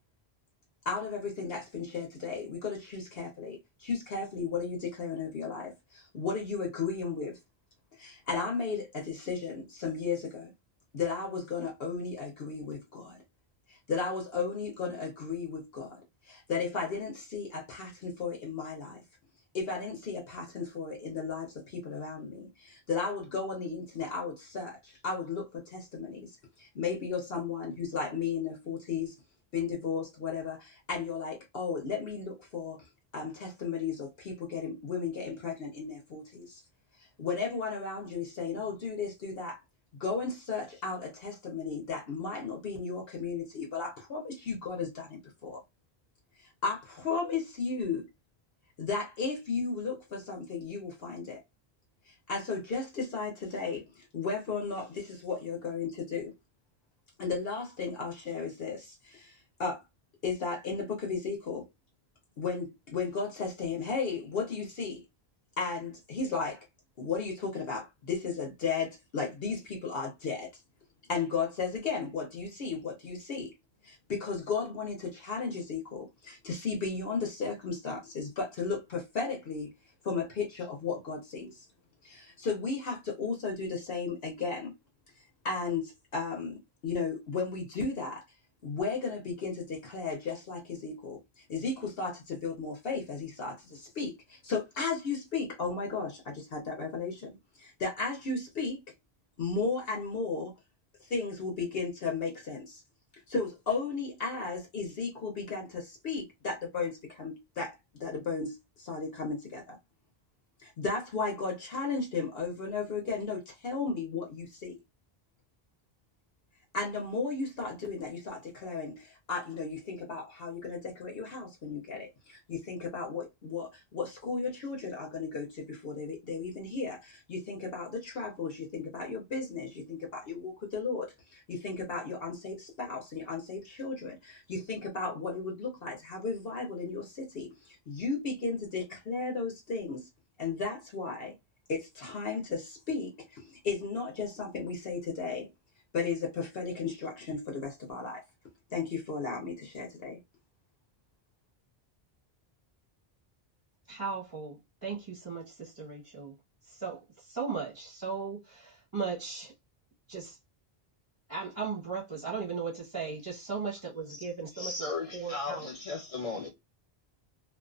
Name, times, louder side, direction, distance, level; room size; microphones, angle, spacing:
voice 1, 0.9-7.4 8.0-10.5 10.9-13.2 13.7-19.0 19.5-26.3 26.6-29.1 29.5-32.8 33.1-36.6 37.2-39.6 40.0-45.6 46.6-48.1 48.8-51.4 52.1-56.3 57.2-59.8 60.2-61.7 62.4-65.0 65.6-66.6 67.0-70.5 71.1-73.5 73.8-79.7 80.0-81.7 82.0-84.7 85.4-88.2 88.6-98.8 99.4-100.5 101.0-102.8 103.3-109.8 110.6-114.8 116.7-140.1 140.4-141.3 141.7-145.5 145.9-148.2 148.7-150.2, left 4 dB, 70° left, 0.9 m, -35 dB
voice 2, 153.9-156.4 156.6-159.5 160.1-160.4 161.3-165.7, right 5 dB, 25° right, 0.8 m, -37 dB
voice 3, 164.5-166.5, left 4 dB, 35° left, 0.9 m, -36 dB
2.4 x 2.3 x 2.4 m
omnidirectional pair, 1.0 m